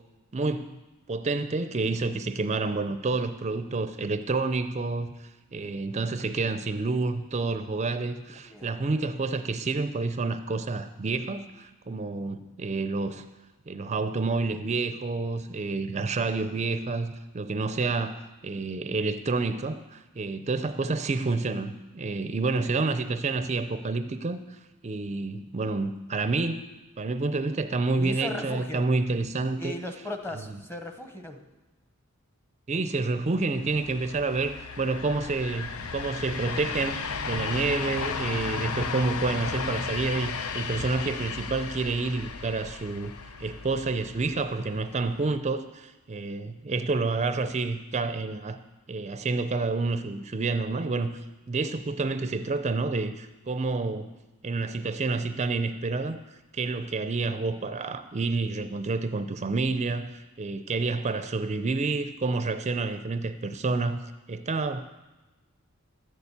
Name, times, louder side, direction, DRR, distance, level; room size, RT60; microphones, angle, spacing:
voice 1, 0.3-0.8 1.1-13.2 13.7-24.6 24.8-26.7 27.0-29.7 30.5-30.6 32.7-43.1 43.4-48.6 48.9-51.2 51.5-54.1 54.4-56.2 56.5-64.0 64.3-64.8, right 3 dB, 30° right, 9 dB, 0.5 m, -29 dB
voice 2, 28.0-28.9 29.6-31.4, left 1 dB, 10° left, 5 dB, 1.0 m, -36 dB
sound 1, 33.4-45.4, left 5 dB, 85° left, 0.7 m, -35 dB
12.0 x 7.0 x 8.2 m, 1.1 s
head